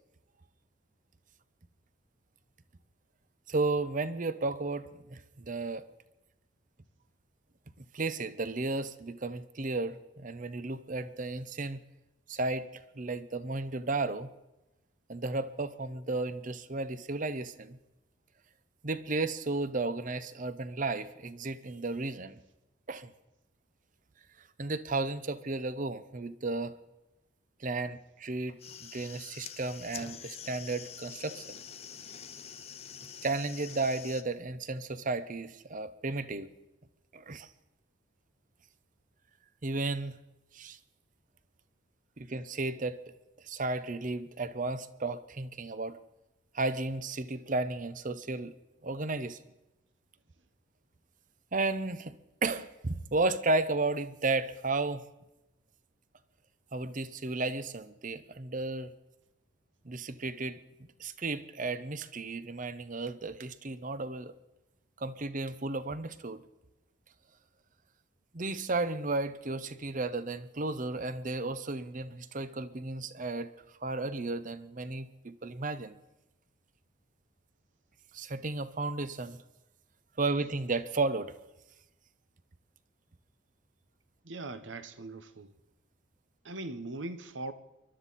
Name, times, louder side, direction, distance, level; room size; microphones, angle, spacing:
voice 1, 3.5-5.8 7.9-11.8 12.3-14.3 15.1-17.8 18.8-22.4 22.9-23.1 24.6-26.7 27.6-31.6 33.2-36.5 37.1-37.5 39.6-40.2 40.5-40.8 42.2-43.0 43.4-46.0 46.5-48.5 48.8-49.4 51.5-52.2 52.4-55.0 56.7-58.9 59.8-60.6 61.0-64.3 65.0-66.4 68.3-76.0 78.1-79.4 80.2-81.4, right 3 dB, 40° right, 0.8 m, -33 dB
sound 1, 28.5-34.2, left 8 dB, 30° left, 0.9 m, -46 dB
voice 2, 84.2-85.5 86.4-87.5, right 2 dB, 65° right, 1.0 m, -40 dB
24.5 x 12.0 x 4.2 m
head